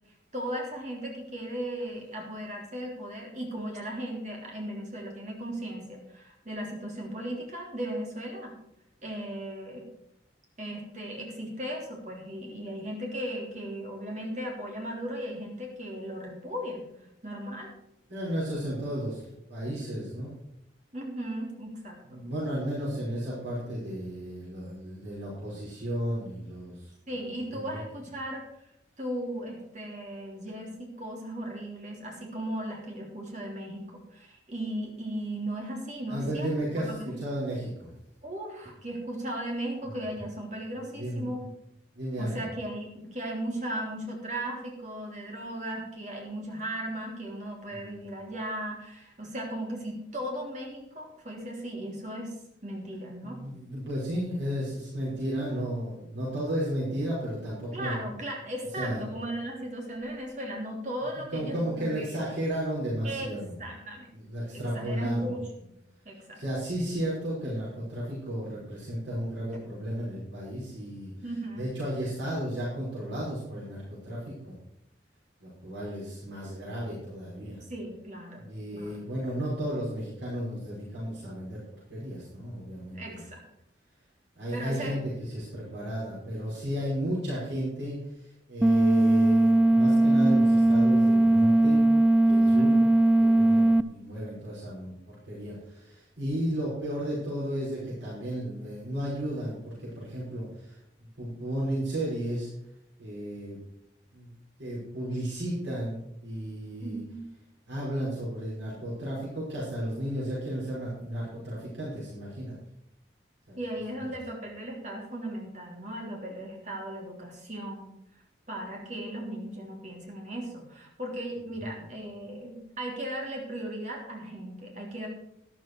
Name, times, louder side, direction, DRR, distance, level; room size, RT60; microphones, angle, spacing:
voice 1, 0.3-8.5 9.0-9.9 10.6-16.9 17.2-17.7 20.9-22.2 27.1-28.7 29.0-33.8 34.1-37.1 38.2-41.4 42.2-52.3 52.6-53.4 57.7-62.2 63.0-63.3 63.6-64.1 64.5-65.7 66.0-66.4 71.2-71.7 77.7-78.4 78.7-79.0 82.9-83.4 84.5-85.0 92.5-92.9 106.8-107.2 113.6-117.9 118.5-125.1, right 1 dB, 40° right, 0 dB, 3.4 m, -36 dB
voice 2, 18.1-20.3 22.1-27.2 27.5-27.8 36.1-37.9 39.8-39.9 40.8-41.5 41.9-42.4 47.7-48.0 53.2-58.0 58.8-59.0 61.3-63.5 64.1-65.3 66.4-71.1 71.6-74.5 75.4-77.6 78.4-81.6 81.9-83.2 84.4-91.9 92.2-92.7 93.2-102.5 103.0-103.6 104.1-104.3 104.6-107.0 107.7-112.5 121.6-121.8, equal, 85° right, -7 dB, 5.6 m, -33 dB
sound 1, 88.6-93.8, right 1 dB, 5° right, 0.4 m, -20 dB
12.5 x 11.5 x 4.7 m, 0.81 s
head